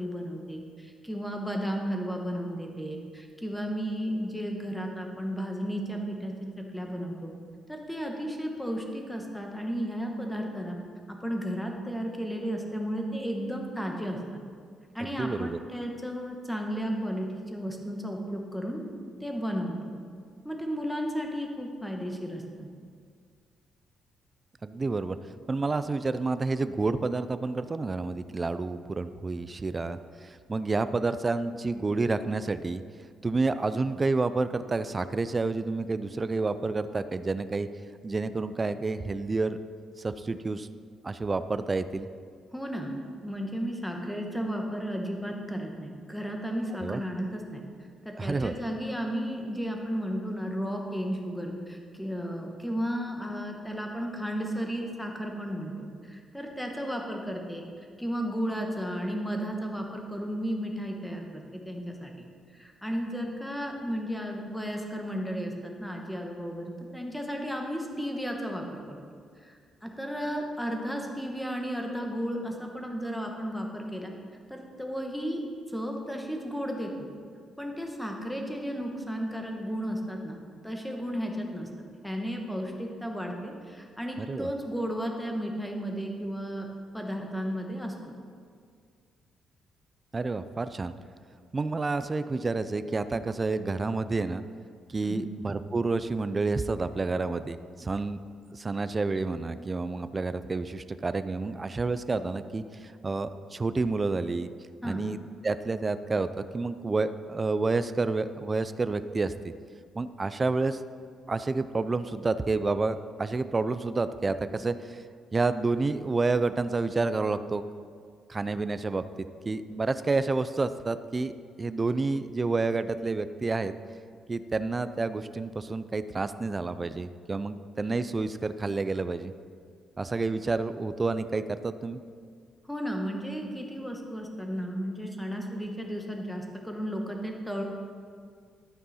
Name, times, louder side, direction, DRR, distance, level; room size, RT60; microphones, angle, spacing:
voice 1, 0.0-7.3 7.7-10.8 11.1-14.4 14.9-18.8 19.2-19.9 20.4-22.7 42.5-42.9 43.2-47.6 48.0-57.6 58.0-62.3 62.5-69.0 69.4-74.1 74.5-75.4 75.7-77.1 77.6-80.4 80.6-81.7 82.0-86.7 86.9-87.9 95.0-95.3 104.8-105.0 132.7-137.6, equal, ahead, 1 dB, 1.1 m, -34 dB
voice 2, 15.2-15.6 24.6-25.2 25.5-32.8 33.2-37.7 38.0-39.6 40.0-40.7 41.0-42.1 46.8-47.0 48.2-48.5 84.3-84.5 90.1-90.9 91.5-94.4 94.9-98.2 98.5-104.5 104.8-105.2 105.4-109.5 110.0-110.8 111.3-115.0 115.3-117.6 118.3-119.0 119.5-121.3 121.6-123.7 124.3-129.3 130.0-132.0, right 3 dB, 20° right, 12 dB, 0.3 m, -29 dB
11.5 x 9.2 x 4.1 m, 2.1 s
cardioid pair, 170°, 0 cm